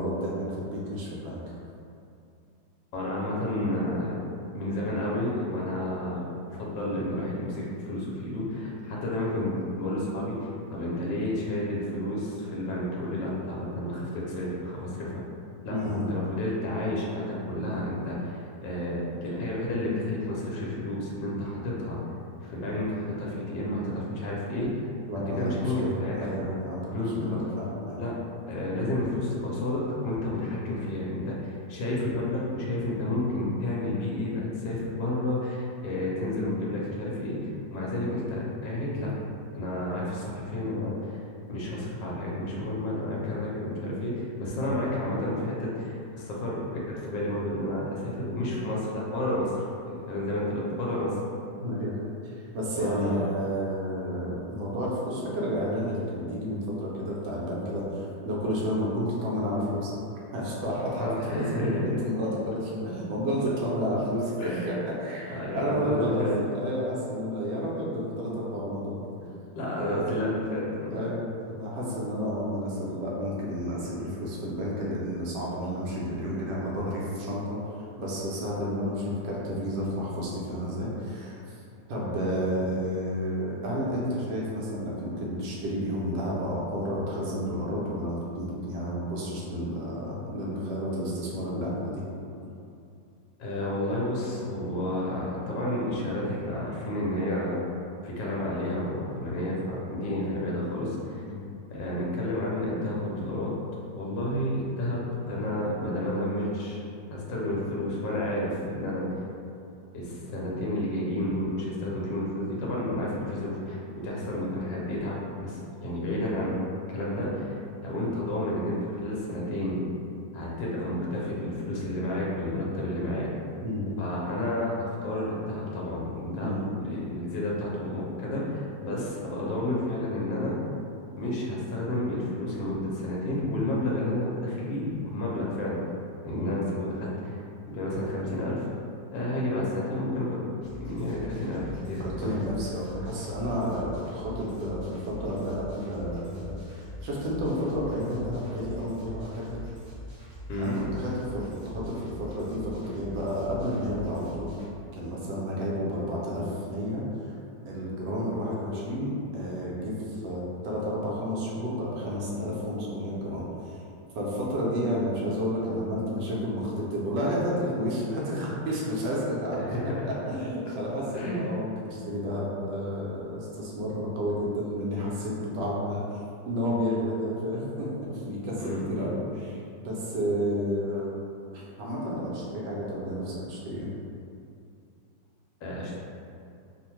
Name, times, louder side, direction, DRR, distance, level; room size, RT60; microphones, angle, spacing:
voice 1, 0.0-1.5 15.7-16.1 25.1-25.5 25.8-26.9 27.2-28.0 44.5-44.7 51.6-51.9 52.5-59.9 60.3-66.3 66.5-69.0 69.8-70.2 70.9-81.4 81.9-92.0 101.3-101.4 123.6-123.9 126.4-126.7 136.3-136.6 142.0-149.6 150.6-154.5 154.9-157.4 157.7-163.7 164.1-169.7 170.1-176.2 176.5-181.1 181.5-183.9, equal, 70° right, -5 dB, 1.2 m, -31 dB
voice 2, 2.9-4.2 4.5-15.2 15.6-22.0 22.4-24.7 25.2-26.3 26.9-27.3 28.0-28.1 28.5-35.6 35.8-39.1 39.5-41.2 41.5-51.2 52.8-53.2 61.0-61.9 64.4-64.7 65.3-66.4 69.6-71.0 93.4-97.6 98.0-101.2 101.7-103.5 103.9-106.8 107.1-109.1 109.9-113.8 114.0-116.6 116.9-119.8 120.3-123.3 124.0-130.6 131.2-135.8 136.2-137.4 137.7-138.7 139.1-140.5 140.8-142.4 150.5-150.8 169.6-169.9 171.1-171.5 178.6-179.1 185.6-186.0, left 1 dB, 80° left, -4 dB, 1.3 m, -31 dB
sound 1, 140.6-154.7, equal, 30° right, 0.8 m, -43 dB
3.2 x 2.1 x 3.0 m, 2.6 s
omnidirectional pair, 2.0 m